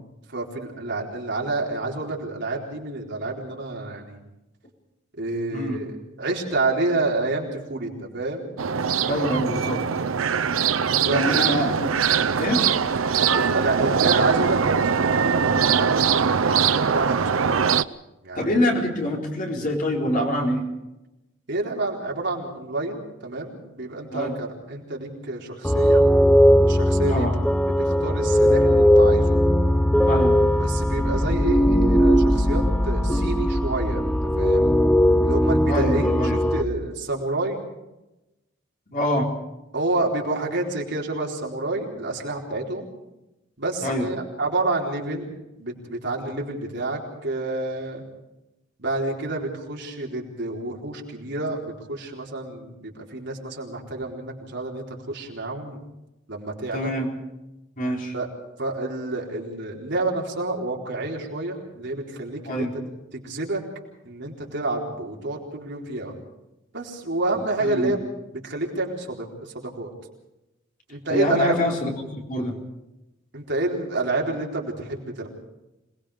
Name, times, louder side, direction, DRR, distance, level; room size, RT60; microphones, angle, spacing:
voice 1, 0.3-4.2 5.2-8.5 11.0-11.5 13.3-17.5 18.2-18.5 21.5-26.0 26.7-27.3 27.8-29.4 30.6-34.0 34.4-34.7 35.2-36.1 36.5-37.6 39.7-42.9 43.6-45.3 45.6-48.0 48.8-55.8 56.3-56.9 58.1-58.3 58.6-62.7 63.1-63.6 64.0-66.2 66.7-68.0 68.3-69.3 69.5-69.9 70.9-71.6 73.3-75.3, right 2 dB, 60° right, -1 dB, 4.1 m, -28 dB
sound 1, 8.6-17.8, right 6 dB, 85° right, 0.6 m, -22 dB
voice 2, 9.0-9.8 11.1-12.0 12.4-12.7 18.4-20.7 24.1-24.3 27.0-27.3 30.1-30.4 35.7-36.4 38.9-39.3 43.8-44.1 56.7-57.1 57.8-58.1 62.5-62.8 67.6-68.0 71.1-72.6, left 1 dB, 40° left, 0 dB, 4.2 m, -25 dB
sound 2, 25.6-36.6, equal, 5° left, 0.7 m, -19 dB
26.5 x 20.0 x 5.0 m, 0.96 s
head